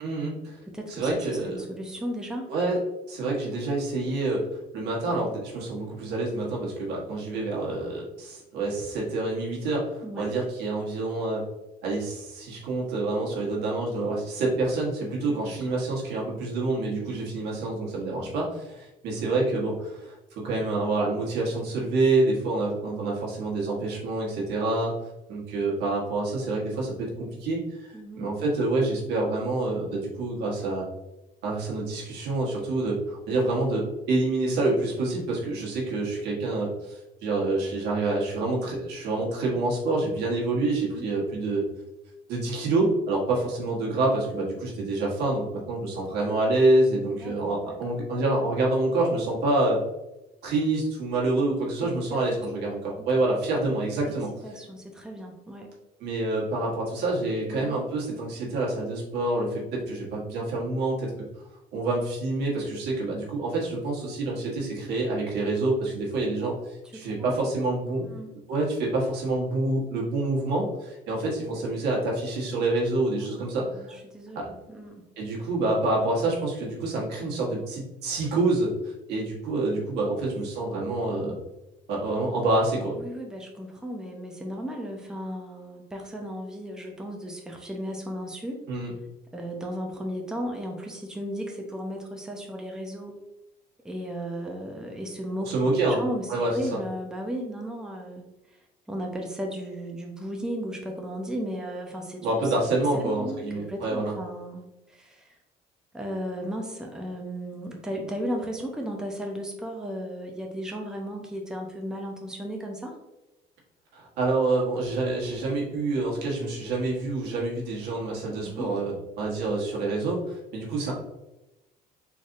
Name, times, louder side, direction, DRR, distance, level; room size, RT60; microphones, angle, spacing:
voice 1, 0.0-0.6 0.9-1.6 2.5-2.8 3.1-4.4 4.7-9.9 10.2-11.5 11.8-20.2 20.4-24.9 25.3-27.9 28.2-30.8 31.4-41.6 42.3-49.8 50.4-54.3 56.0-61.1 61.7-68.0 68.5-74.0 74.3-74.5 75.2-81.3 81.9-83.0 88.7-88.9 95.5-96.0 96.3-96.8 102.2-104.1 113.9-120.9, right 2 dB, 80° right, -3 dB, 1.2 m, -27 dB
voice 2, 0.7-2.5 10.0-10.3 15.3-15.7 17.0-17.3 22.9-23.2 27.9-28.3 40.8-41.1 47.1-48.0 51.8-52.7 52.9-53.2 53.6-53.7 54.1-54.2 54.4-55.7 57.5-57.8 66.9-67.3 68.0-68.3 73.2-75.0 80.1-80.3 82.9-88.6 89.3-93.1 93.8-98.3 98.9-105.3 105.9-113.0 118.3-118.7, equal, 5° right, 1 dB, 0.6 m, -36 dB
3.9 x 3.2 x 2.5 m, 0.97 s
cardioid pair, 110°, 17 cm